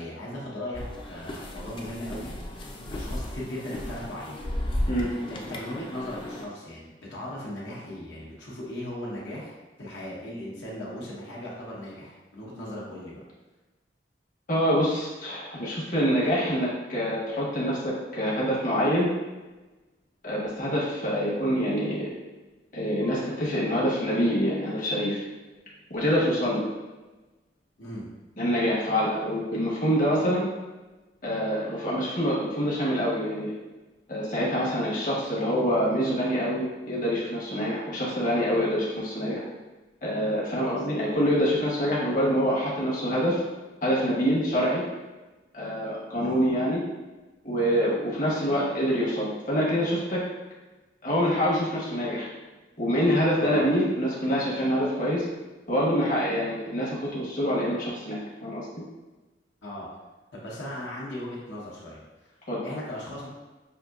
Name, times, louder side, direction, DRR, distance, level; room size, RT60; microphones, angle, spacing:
voice 1, 0.0-2.4 2.9-4.4 5.1-13.2 27.8-28.1 46.1-46.4 53.4-53.7 59.6-59.9 60.3-62.4 62.6-63.3, left 1 dB, 85° left, -6 dB, 1.0 m, -38 dB
sound 1, 0.7-6.5, left 1 dB, 30° left, 0.4 m, -34 dB
voice 2, 14.5-19.1 20.2-22.1 22.7-25.2 25.9-26.6 28.4-30.4 31.2-33.5 34.1-39.4 40.0-43.4 43.8-44.8 45.5-46.8 47.4-50.2 51.0-52.3 52.8-55.2 55.7-58.7 62.5-62.6, equal, 50° left, -6 dB, 1.0 m, -26 dB
5.7 x 2.7 x 2.4 m, 1.1 s
head